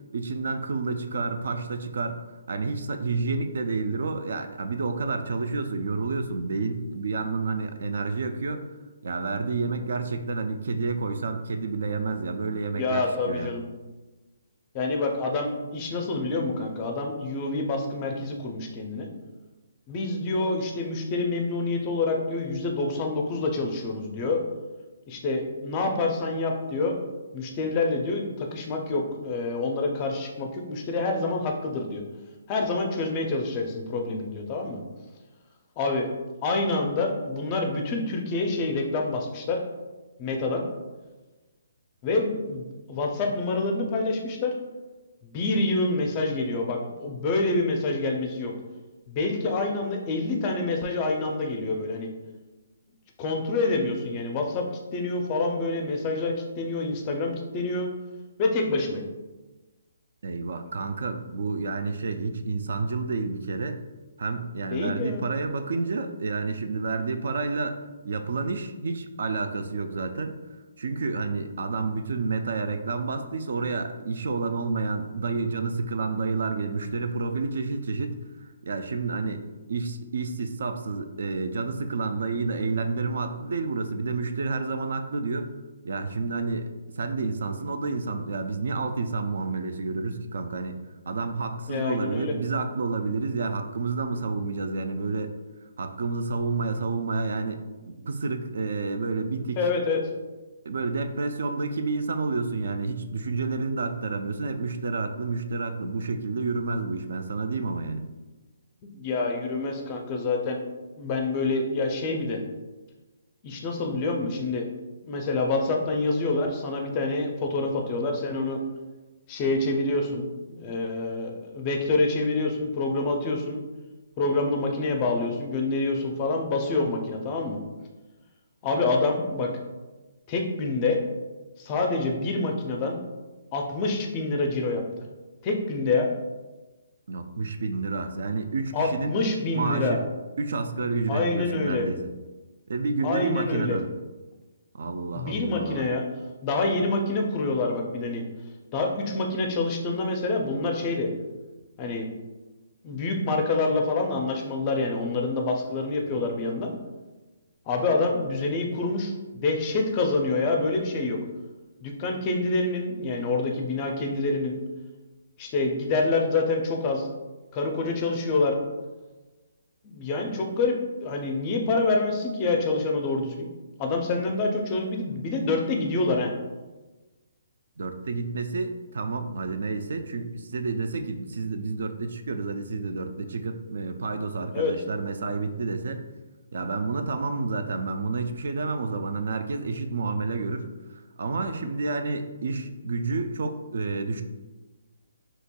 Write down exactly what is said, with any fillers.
İçinden kıl da çıkar, taş da çıkar. Yani hiç sa- hijyenik de değildir o. Yani ya bir de o kadar çalışıyorsun, yoruluyorsun. Beyin bir yandan hani enerji yakıyor. Ya verdiği yemek gerçekten hani kediye koysan kedi bile yemez ya. Böyle yemekler Ya çıkıyor tabii yani. canım. Yani bak adam iş nasıl biliyor musun kanka? Adam U V baskı merkezi kurmuş kendine. Biz diyor işte müşteri memnuniyeti olarak diyor yüzde doksan dokuzla çalışıyoruz diyor. İşte ne yaparsan yap diyor. Müşterilerle diyor takışmak yok. Ee, onlara karşı çıkmak yok. Müşteri her zaman haklıdır diyor. Her zaman çözmeye çalışacaksın problemini diyor, tamam mı? Abi aynı anda bunlar bütün Türkiye'ye şey reklam basmışlar Meta'dan ve WhatsApp numaralarını paylaşmışlar. Bir yığın mesaj geliyor bak. Böyle bir mesaj gelmesi yok. Belki aynı anda elli tane mesaj aynı anda geliyor böyle hani kontrol edemiyorsun yani. WhatsApp kilitleniyor falan, böyle mesajlar kilitleniyor, Instagram kilitleniyor ve tek başımayım. Eyvah kanka, bu yani şey hiç insancıl değil bir kere. Hem yani Değil verdiği ya. paraya bakınca, yani şimdi verdiği parayla yapılan iş hiç alakası yok zaten. Çünkü hani adam bütün Meta'ya reklam bastıysa oraya işi olan olmayan dayı, canı sıkılan dayılar gelir. Müşteri profili çeşit çeşit. Ya şimdi hani iş, işsiz sapsız e, canı sıkılan dayıyı da eğlendirme hattı değil burası. Bir de müşteri her zaman haklı diyor. Ya şimdi hani sen de insansın, o da insan. Ya biz niye alt insan muamelesi görüyoruz ki kanka? Hani adam haksız Ya da aynen olabilir, biz öyle. haklı olabiliriz. Yani hakkımızı da mı savunmayacağız? Yani böyle hakkımızı savunmaya savunmaya yani pısırık, e, böyle bitik, Evet evet. böyle depresyondaki bir insan oluyorsun yani. Hiç düşüncelerini de aktaramıyorsun. Hep müşteri haklı, müşteri haklı. Bu şekilde yürümez bu iş. Ben sana diyeyim ama yani. Ya yürümez kanka zaten. Ben böyle ya şey, bir de iş nasıl biliyor musun? Şimdi mesela WhatsApp'tan yazıyorlar, sana bir tane fotoğraf atıyorlar. Sen onu şeye çeviriyorsun, eee, vektöre çeviriyorsun, programa atıyorsun. Programda makineye bağlıyorsun, gönderiyorsun falan, basıyor makine, tamam mı? Abi adam bak tek günde sadece bir makineden altmış bin lira ciro yaptı. Tek günde ya. altmış bin lira. Yani üç kişinin altmış bin maaşı. lira. Üç asgari ücret Aynen diyorsun öyle. neredeyse. Ve bir günde bir Aynen öyle. makineden. Allah Bir makine Allah. ya. Daha yeni makine kuruyorlar bak bir de hani. Daha üç makine çalıştığında mesela bunlar şeyde hani büyük markalarla falan da anlaşmalılar yani. Onların da baskılarını yapıyorlar bir yandan. Abi adam düzeneyi kurmuş. Dehşet kazanıyor ya. Böyle bir şey yok. Dükkan kendilerinin, yani oradaki bina kendilerinin. İşte giderler zaten çok az. Karı koca çalışıyorlar. Yani çok garip. Hani niye para vermezsin ki ya çalışana doğru düzgün? Adam senden daha çok çalışıyor. Bir de, bir de dörtte gidiyorlar ha. Dörtte gitmesi tamam, hadi neyse, çünkü size de dese ki siz de, biz dörtte çıkıyoruz, hadi siz de dörtte çıkın, e, paydos Evet. arkadaşlar mesai bitti dese, ya ben buna tamamım zaten, ben buna hiçbir şey demem o zaman. Hani herkes eşit muamele görür. Ama şimdi yani iş gücü çok e, düşük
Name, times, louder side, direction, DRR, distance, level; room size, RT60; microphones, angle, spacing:
voice 1, 0.1-2.2 2.5-8.6 9.0-13.5 60.2-63.8 64.2-67.8 68.0-70.3 70.8-85.5 85.8-86.7 86.9-95.3 95.8-97.6 97.9-99.6 100.7-108.0 137.1-139.2 139.5-140.0 140.4-142.1 142.7-143.9 144.7-145.9 177.8-186.0 186.5-190.7 190.9-194.2, right 3 dB, 65° right, 7 dB, 0.3 m, -29 dB
voice 2, 12.8-13.6 14.7-19.1 19.9-24.4 25.1-27.0 27.3-32.0 32.5-34.8 35.8-36.1 36.4-39.6 40.2-40.7 42.0-44.6 45.2-48.5 49.1-52.1 53.2-54.7 54.9-57.9 58.4-59.0 64.7-65.3 91.7-92.3 99.6-100.0 108.9-110.6 111.0-112.4 113.4-114.7 115.0-118.6 119.3-123.6 124.2-127.6 128.6-129.5 130.3-131.0 131.6-133.0 133.5-134.8 135.4-136.1 138.7-140.0 141.1-141.9 143.0-143.8 145.1-146.0 146.4-148.3 148.7-151.1 151.8-152.1 152.8-156.7 157.7-161.2 161.8-164.6 165.4-167.1 167.5-168.6 169.8-173.5 173.8-176.3 184.5-184.7, left 3 dB, 25° left, 2 dB, 0.4 m, -27 dB
4.3 x 2.8 x 2.2 m, 1.2 s
hypercardioid pair, 165°, 0 cm